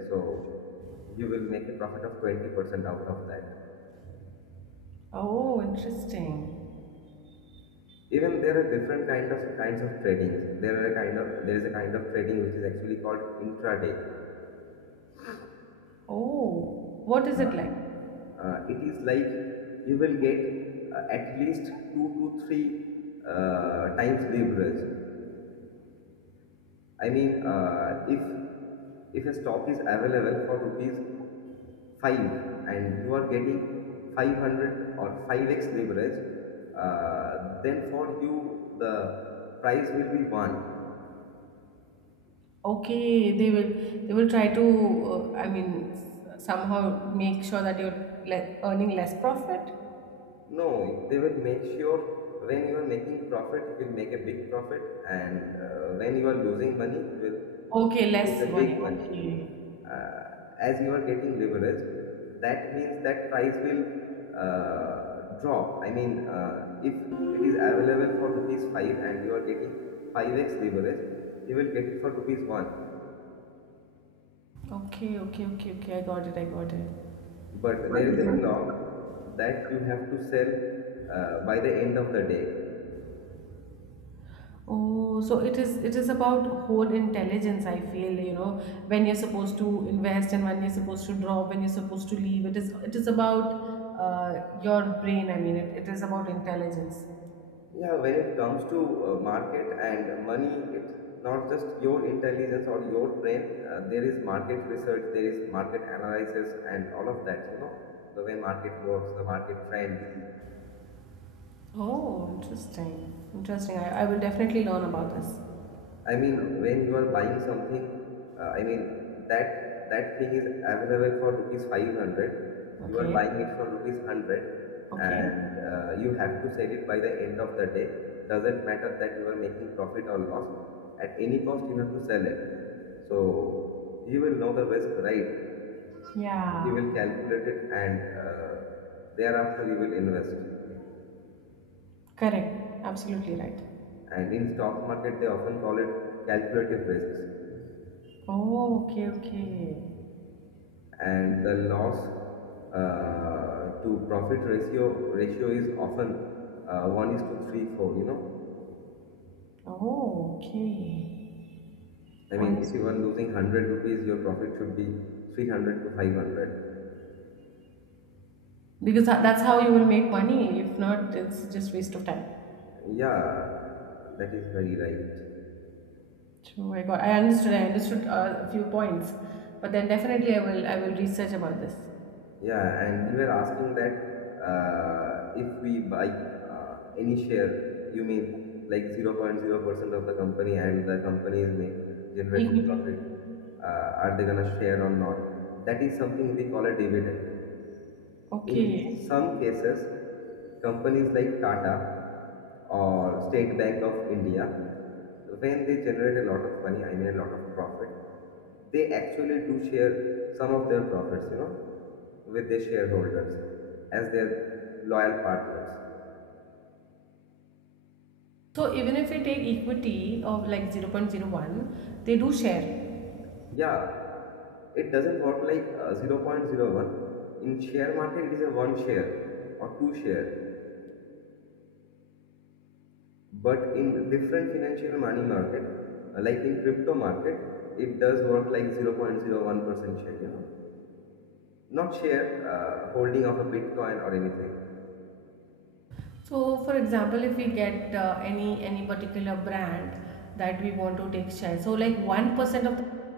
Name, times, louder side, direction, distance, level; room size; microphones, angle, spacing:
voice 1, 0.1-0.4 1.2-3.4 8.1-14.0 15.2-15.5 17.4-17.5 18.4-19.4 19.8-20.5 20.9-21.6 21.9-22.7 23.2-24.8 27.0-28.3 29.1-31.0 32.0-32.4 32.7-33.6 34.2-36.2 36.7-39.2 39.6-40.6 50.5-52.1 52.4-57.4 58.2-59.1 59.8-60.2 60.6-61.9 62.4-63.9 64.3-67.0 67.3-69.8 70.1-71.1 71.5-72.7 77.5-78.7 79.3-80.7 81.1-82.6 97.7-100.8 101.2-107.8 108.2-110.0 116.1-118.0 118.4-118.9 119.3-119.6 119.9-122.4 122.9-124.5 125.0-127.9 128.3-130.5 131.0-132.4 133.1-133.6 134.0-135.3 136.5-138.6 139.2-140.3 144.1-146.0 146.3-147.1 151.0-152.1 152.7-156.2 156.7-158.2 162.3-165.0 165.4-166.5 172.8-173.6 174.1-175.0 182.4-184.0 184.4-186.2 186.5-187.6 187.9-188.3 188.7-191.7 192.1-193.0 193.6-195.2 195.7-197.2 198.5-198.8 199.1-199.9 200.6-201.9 202.7-204.6 205.3-207.9 208.7-210.1 210.4-211.6 212.3-213.3 213.9-214.4 214.8-215.6 223.5-224.0 224.7-227.0 227.4-229.2 229.6-230.4 233.3-235.7 236.1-237.5 237.8-240.4 241.7-244.6, left 8 dB, 45° left, 0.5 m, -28 dB
voice 2, 5.1-6.6 16.1-16.7 17.1-17.7 42.6-45.9 46.3-49.7 57.7-59.6 74.6-77.0 77.9-78.5 83.3-83.4 84.3-93.6 93.9-97.0 111.7-115.4 122.8-123.3 124.9-125.3 136.0-136.8 142.2-143.6 147.5-147.7 148.3-149.9 159.6-161.1 162.4-162.6 168.8-172.3 176.6-179.2 179.6-181.8 192.4-192.7 198.3-198.8 218.5-222.8 245.9-252.8, right 6 dB, 30° right, 0.4 m, -27 dB
Guitar, 67.1-70.4, equal, 15° left, 1.7 m, -31 dB
7.1 x 5.5 x 7.2 m
figure-of-eight pair, 90°, 0 cm